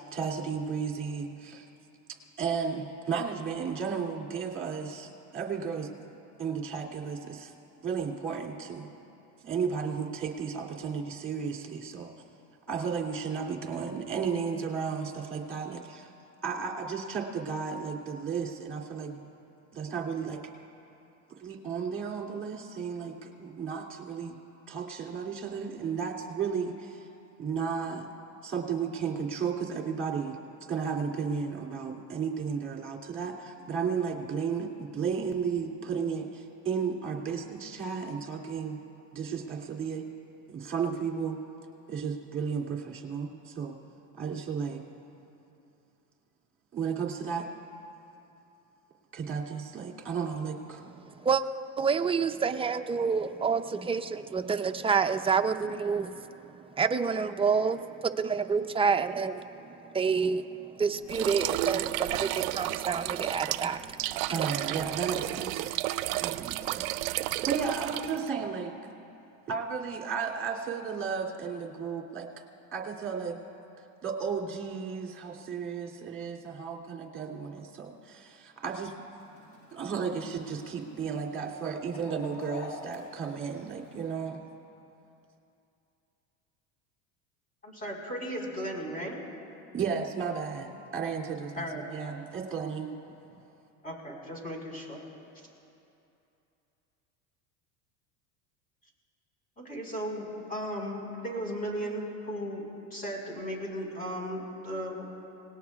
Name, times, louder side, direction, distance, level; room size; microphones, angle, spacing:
voice 1, 0.0-1.7 2.4-5.9 6.4-7.5 7.8-8.9 9.4-12.1 12.7-16.1 16.4-19.2 19.7-20.4 21.4-24.4 24.7-27.1 27.4-28.1 28.4-30.4 30.7-38.8 39.1-40.0 40.5-41.4 41.9-43.8 44.1-44.8 46.7-47.5 49.1-50.8 64.3-65.7 66.2-66.8 67.4-68.7 69.5-72.3 72.7-73.4 74.0-78.9 79.7-84.4 89.7-93.0, right 6 dB, 30° right, 2.8 m, -33 dB
voice 2, 51.1-51.4 51.8-64.3 66.1-67.5, right 5 dB, 15° right, 0.5 m, -29 dB
sound 1, 61.1-68.3, right 16 dB, 75° right, 0.6 m, -32 dB
Chicken rooster, 79.2-84.3, left 3 dB, 75° left, 4.4 m, -47 dB
voice 3, 87.6-89.2 91.6-91.8 93.8-95.0 99.6-105.0, equal, 20° left, 4.8 m, -36 dB
27.5 x 19.0 x 2.4 m
supercardioid pair, 100°, 41 cm